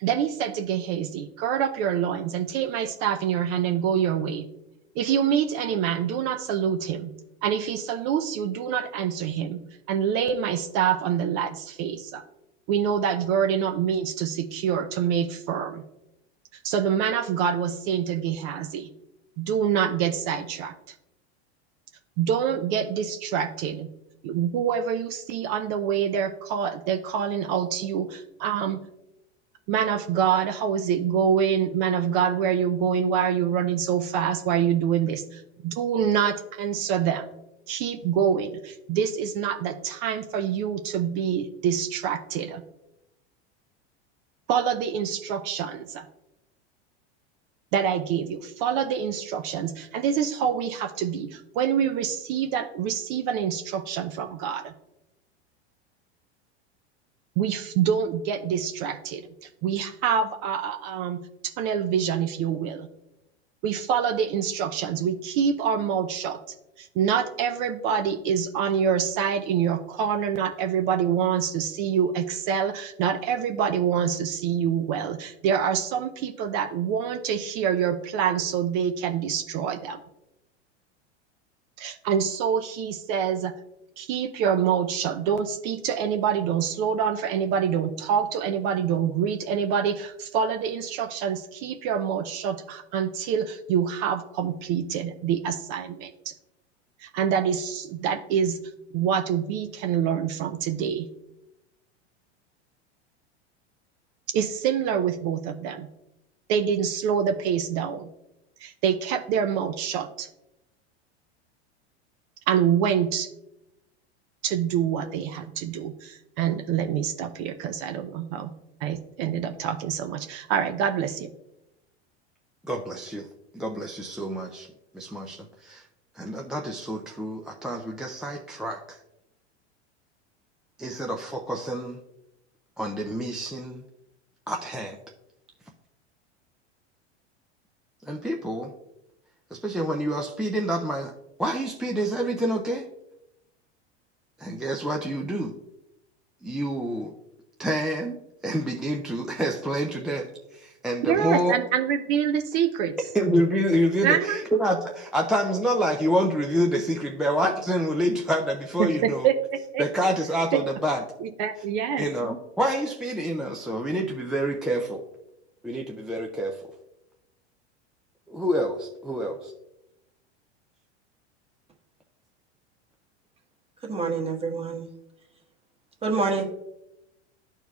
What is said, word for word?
Then he said to Gehazi, gird up your loins, and take my staff in your hand, and go your way. If you meet any man, do not salute him. And if he salutes you, do not answer him, and lay my staff on the lad's face. We know that girding up means to secure, to make firm. So the man of God was saying to Gehazi, do not get sidetracked. Don't get distracted. Whoever you see on the way, they're, call, they're calling out to you, um, man of God, how is it going? Man of God, where are you going? Why are you running so fast? Why are you doing this? Do not answer them. Keep going. This is not the time for you to be distracted. Follow the instructions that I gave you. Follow the instructions. And this is how we have to be. When we receive that, receive an instruction from God, we don't get distracted. We have a, um, tunnel vision, if you will. We follow the instructions. We keep our mouth shut. Not everybody is on your side, in your corner. Not everybody wants to see you excel. Not everybody wants to see you well. There are some people that want to hear your plans so they can destroy them. And so he says, keep your mouth shut. Don't speak to anybody. Don't slow down for anybody. Don't talk to anybody. Don't greet anybody. Follow the instructions. Keep your mouth shut until you have completed the assignment. And that is, that is what we can learn from today. It's similar with both of them. They didn't slow the pace down. They kept their mouth shut and went to do what they had to do. And let me stop here because I don't know how I ended up talking so much. All right, God bless you. God bless you. God bless you so much, Miss Marsha. And that, that is so true. At times we get sidetracked instead of focusing on the mission at hand. And people, especially when you are speeding, that might, why are you speeding? Is everything okay? And guess what you do? You turn and begin to explain to them. And the yes, more, and, and reveal the secrets. reveal, reveal the, you know, at, at times, it's not like you want to reveal the secret, but one thing will lead to that before you know, the cat is out of the bag. Yes. You know, why are you speeding? You know, so we need to be very careful. We need to be very careful. Who else? Who else? Good morning, everyone. Good morning.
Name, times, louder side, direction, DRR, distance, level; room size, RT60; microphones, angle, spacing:
voice 1, 0.0-4.5 5.0-7.1 7.4-12.2 12.7-15.8 16.6-18.9 19.4-20.7 22.2-23.9 24.2-28.8 29.7-37.3 37.7-42.6 44.5-46.1 47.7-54.7 57.4-61.2 61.6-62.9 63.6-66.4 66.8-80.0 81.8-83.5 84.0-96.3 97.0-98.6 98.9-101.1 104.3-105.9 106.5-108.1 108.6-110.3 112.5-113.3 114.4-118.5 118.8-121.3 151.1-153.0 154.0-154.4 158.8-159.8 160.5-160.6 161.2-162.1, right 8 dB, 50° right, 7 dB, 0.6 m, -26 dB
voice 2, 122.6-123.3 123.5-124.7 124.9-125.9 126.1-129.0 130.8-132.0 132.8-133.9 134.5-135.0 138.0-138.7 139.5-141.1 141.4-142.9 144.4-145.5 146.4-147.1 147.6-151.6 153.1-159.3 159.8-161.0 162.0-165.0 165.6-166.6 168.3-169.5, equal, ahead, 0 dB, 0.3 m, -27 dB
voice 3, 173.8-174.9 176.0-176.4, right 4 dB, 15° right, 1 dB, 1.2 m, -27 dB
12.0 x 4.5 x 2.3 m, 0.90 s
hypercardioid pair, 105°, 34 cm